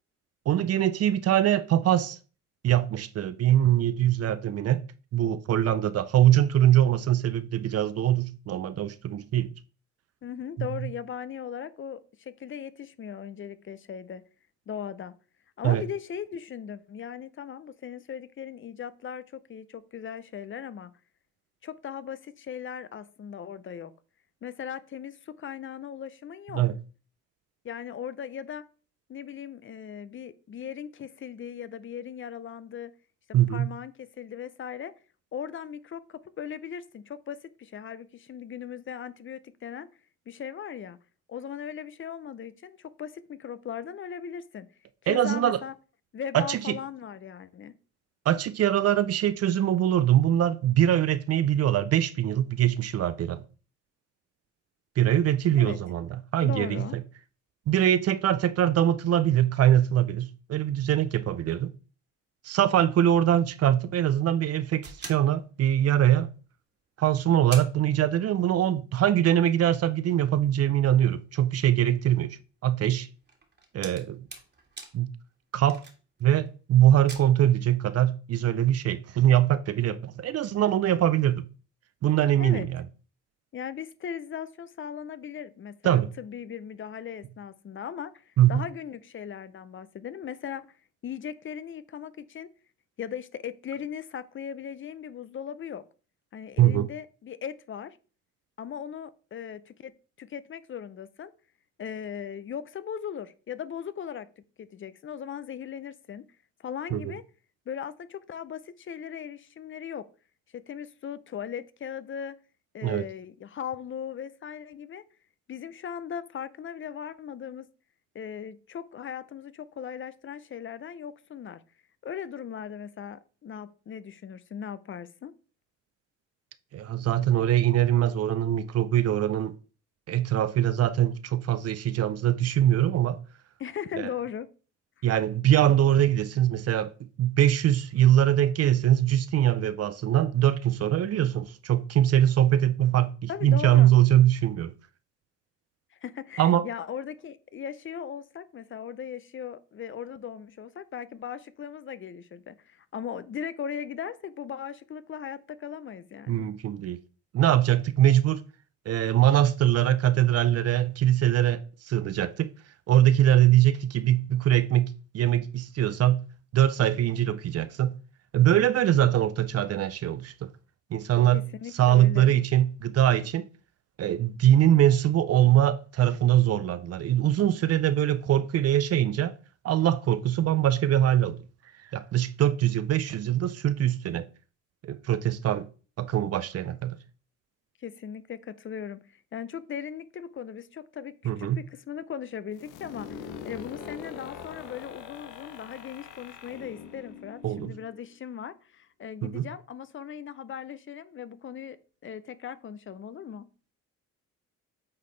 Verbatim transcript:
Onu genetiği bir tane papaz yapmıştı. bin yedi yüzlerde mi ne? Bu Hollanda'da. Havucun turuncu olmasının sebebi de biraz da odur. Normalde havuç turuncu değildir. Hı hı, doğru, yabani olarak o şekilde yetişmiyor öncelikle şeyde, doğada. Ama bir Evet. de şey düşündüm. Yani tamam, bu senin söylediklerin icatlar çok iyi, çok güzel şeyler ama çok daha basit şeyler aslında orada yok. Mesela temiz su kaynağına ulaşımın yok. Evet. Yani orada ya da ne bileyim e, bir bir yerin kesildiği ya da bir yerin yaralandığı, işte Hı hı. parmağın kesildi vesaire, oradan mikrop kapıp ölebilirsin. Çok basit bir şey. Halbuki şimdi günümüzde antibiyotik denen bir şey var ya. O zaman öyle bir şey olmadığı için çok basit mikroplardan ölebilirsin. En Keza azından mesela veba açık falan var yani. açık yaralara bir şey çözümü bulurdum. Bunlar bira üretmeyi biliyorlar. beş bin yıllık bir geçmişi var bira. Bira üretiliyor o Evet, zaman da. Hangi yere doğru. gitsek. Birayı tekrar tekrar damıtılabilir, kaynatılabilir. Böyle bir düzenek yapabilirdim. Saf alkolü oradan çıkartıp en azından bir enfeksiyona, bir yaraya pansuman olarak bunu icat ediyorum. Bunu on, hangi döneme gidersem gideyim yapabileceğime inanıyorum. Çok bir şey gerektirmiyor çünkü. Ateş, e, kap ve buharı kontrol edecek kadar izole bir şey. Bunu yapmak da bile yapmaz. En azından onu yapabilirdim. Bundan eminim Evet. yani. Yani bir sterilizasyon sağlanabilir mesela Tabii. tıbbi bir müdahale esnasında ama Hı hı. daha günlük şeylerden bahsedelim. Mesela yiyeceklerini yıkamak için ya da işte etlerini saklayabileceğin bir buzdolabı yok. Hani Hı hı. elinde bir et var ama onu e, tüket, tüketmek zorundasın. E, Yoksa bozulur ya da bozuk olarak tüketeceksin. O zaman zehirlenirsin Hı falan hı. gibi, böyle aslında çok daha basit şeylere erişimleri yok. İşte temiz su, tuvalet kağıdı, Evet. e, havlu vesaire gibi bizim şu anda farkına bile varmadığımız, e, çok hayatımızı çok kolaylaştıran şeylerden yoksunlar. Öyle durumlarda mesela ne yap, ne düşünürsün, ne yaparsın? Ya zaten oraya iner inmez oranın mikrobuyla oranın etrafıyla zaten çok fazla yaşayacağımızı da düşünmüyorum ama e, Doğru. yani bir anda oraya gidesiniz. Mesela beş yüz yıllara denk gelirseniz Justinian vebasından dört gün sonra ölüyorsunuz. Çok kimseyle sohbet etme fark, Tabii, imkanınız doğru. olacağını düşünmüyorum. Ama Ya oradaki yaşıyor olsak, mesela orada yaşıyor ve orada doğmuş olsak belki bağışıklığımız da gelişirdi. Ama o- direkt oraya gidersek bu bağışıklıkla hayatta kalamayız yani. mümkün değil. Ne yapacaktık? Mecbur e, manastırlara, katedrallere, kiliselere sığınacaktık. Oradakiler de diyecekti ki bir, bir kuru ekmek yemek istiyorsan dört sayfa İncil okuyacaksın. E, Böyle böyle zaten Orta Çağ denen şey oluştu. İnsanlar Kesinlikle sağlıkları öyle. için, gıda için e, dinin mensubu olma tarafında zorlandılar. E, uzun sürede böyle korkuyla yaşayınca Allah korkusu bambaşka bir hal alıyor. Yaklaşık dört yüz yıl, beş yüz yılda sürdü üstüne e, Protestan akımı başlayana kadar. Kesinlikle katılıyorum. Yani çok derinlikli bir konu. Biz çok tabii Hı küçük hı. bir kısmını konuşabildik ama e, bunu seninle daha sonra böyle uzun uzun daha geniş konuşmayı da isterim Fırat. Olur. Şimdi biraz işim var. E, Hı hı. Gideceğim ama sonra yine haberleşelim ve bu konuyu e, tekrar konuşalım, olur mu?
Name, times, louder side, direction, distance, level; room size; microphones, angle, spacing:
voice 1, 0.5-2.2 2.6-4.8 5.1-9.5 10.6-10.9 15.6-15.8 26.5-26.8 33.3-33.7 45.1-45.6 46.3-46.8 48.3-53.4 55.0-57.0 57.7-61.7 62.4-66.3 67.0-72.4 72.6-73.1 73.7-74.2 74.9-75.1 75.5-75.8 76.2-81.5 82.0-82.8 85.8-86.1 88.4-88.6 96.6-96.9 106.9-107.1 112.8-113.0 126.7-129.5 130.1-133.2 135.0-144.7 146.4-146.7 156.3-157.0 157.3-158.4 158.9-162.5 162.9-166.2 166.5-167.9 168.3-170.5 170.9-171.4 171.8-173.5 174.0-179.3 179.6-181.4 181.9-184.3 184.8-185.7 186.0-187.0 191.2-191.6 197.4-197.8 199.2-199.5, right 11 dB, 55° right, 0.5 m, -23 dB
voice 2, 10.2-14.2 14.7-15.1 15.6-20.9 21.6-23.9 24.4-26.6 27.6-28.6 29.1-32.9 33.3-34.9 35.3-39.9 40.3-41.0 41.3-44.7 45.0-45.7 46.1-47.7 55.5-55.8 56.4-57.0 82.4-82.7 83.5-90.8 91.0-92.5 93.0-95.8 96.3-98.0 98.6-101.3 101.8-104.3 104.6-106.2 106.6-107.2 107.7-110.1 110.5-112.4 112.7-115.0 115.5-117.7 118.1-121.6 122.0-125.3 133.6-134.5 135.0-135.1 143.3-143.9 146.0-156.5 171.3-172.3 187.8-201.8 202.0-203.5, left 8 dB, 40° left, 0.5 m, -38 dB
sound 1, 64.8-66.2 66.8-66.9 67.1-67.2 67.5-68.7 69.0-69.1 69.7-76.5 76.9-77.1, right 4 dB, 35° right, 1.7 m, -45 dB
sound 2, 192.6-198.3, left 7 dB, 85° left, 0.8 m, -43 dB
8.5 x 4.0 x 3.2 m
cardioid pair, 90°, 30 cm